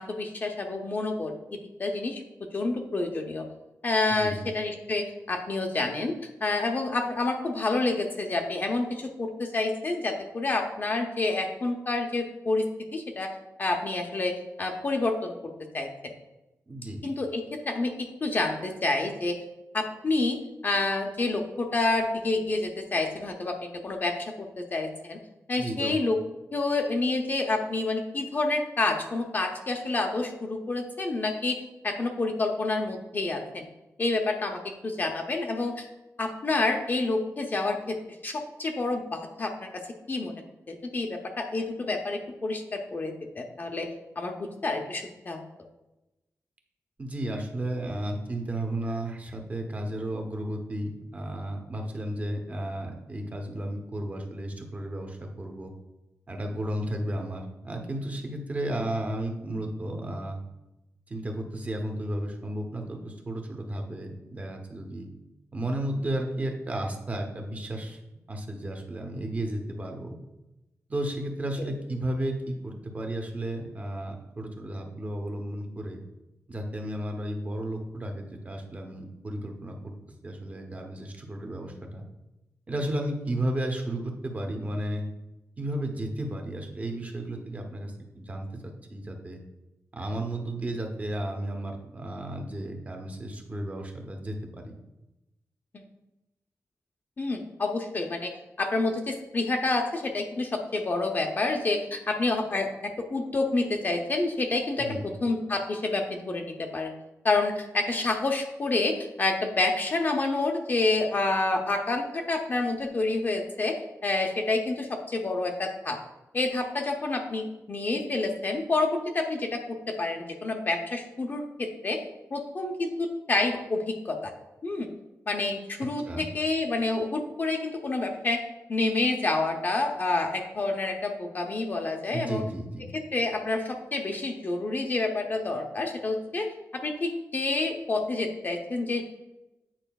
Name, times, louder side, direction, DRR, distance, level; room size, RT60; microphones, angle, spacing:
voice 1, 0.0-1.3 1.8-2.2 2.5-3.4 3.8-12.7 12.9-13.3 13.6-16.1 17.0-17.4 17.7-19.4 19.7-25.2 25.5-26.2 26.5-33.6 34.0-35.9 36.2-38.0 38.2-39.7 40.1-40.3 40.7-43.9 44.2-45.4 97.2-98.3 98.6-104.9 105.2-106.9 107.2-113.8 114.0-116.0 116.3-122.0 122.3-124.3 124.6-124.9 125.3-128.4 128.7-132.4 133.1-136.5 136.7-139.0, left 2 dB, 35° left, 2 dB, 0.6 m, -28 dB
voice 2, 4.1-4.5 16.7-17.0 25.6-26.0 47.0-55.7 56.3-60.4 61.1-65.1 65.5-68.0 68.3-70.2 70.9-76.0 76.5-79.9 80.2-82.1 82.7-85.1 85.6-89.4 89.9-94.8 104.8-105.1 126.0-126.3 132.1-132.9, right 1 dB, 25° right, 3 dB, 0.8 m, -33 dB
8.8 x 4.9 x 2.3 m, 0.97 s
wide cardioid pair, 155°, 6 cm